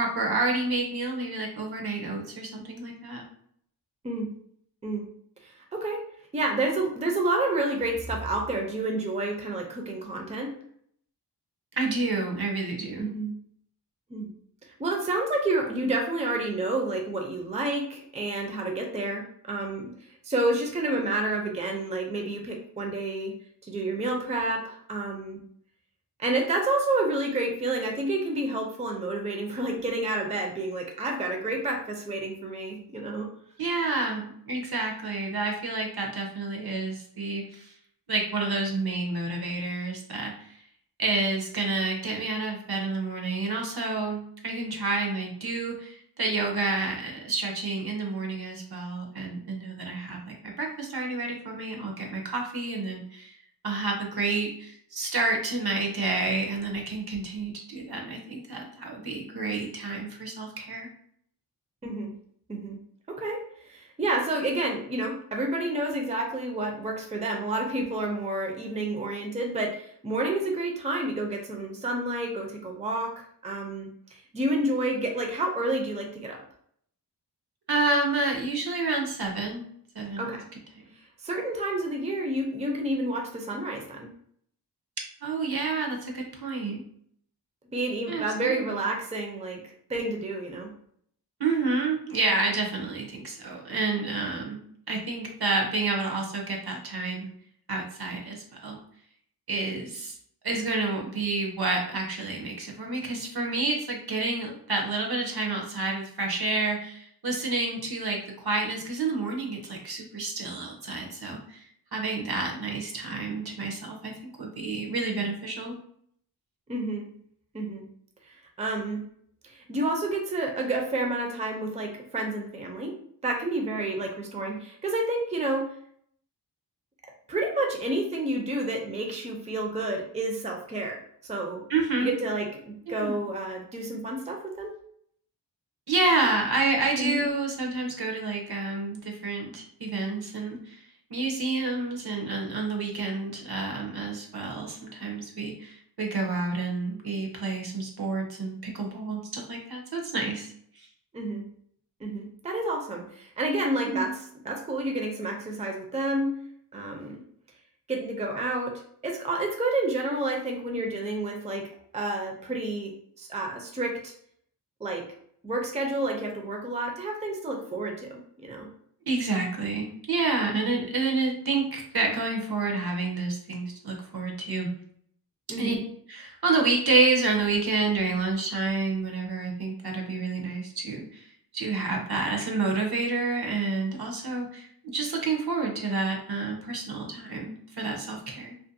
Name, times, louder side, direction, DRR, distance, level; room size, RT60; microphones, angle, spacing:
voice 1, 0.0-3.3 11.8-13.1 33.6-37.7 38.1-40.6 41.0-53.3 53.6-60.9 77.7-79.7 79.9-80.3 80.7-80.9 85.2-86.8 88.1-88.8 91.4-97.3 97.7-98.8 99.5-100.1 100.4-111.6 111.9-115.8 131.7-132.1 132.9-133.2 135.9-140.8 141.1-150.5 153.8-154.1 169.1-174.7 175.6-175.8 176.1-181.3 181.5-188.6, right 3 dB, 65° right, 1 dB, 0.7 m, -29 dB
voice 2, 5.4-6.0 6.3-10.5 13.0-13.4 14.1-14.3 14.8-19.9 20.2-23.3 23.6-25.4 26.2-33.3 61.8-62.1 62.5-62.8 63.1-76.4 80.2-80.5 81.0-84.1 87.7-90.7 116.7-117.1 117.5-117.8 118.3-119.0 119.4-123.0 123.2-125.6 127.3-131.6 132.0-134.7 137.0-137.2 151.1-151.5 152.0-156.3 156.7-157.2 157.9-158.7 159.0-161.7 161.9-164.1 164.8-165.0 165.4-168.7 170.5-170.7 175.5-175.8, right 2 dB, 15° right, 2 dB, 0.4 m, -30 dB
2.5 x 2.2 x 2.6 m, 0.64 s
wide cardioid pair, 65°, 41 cm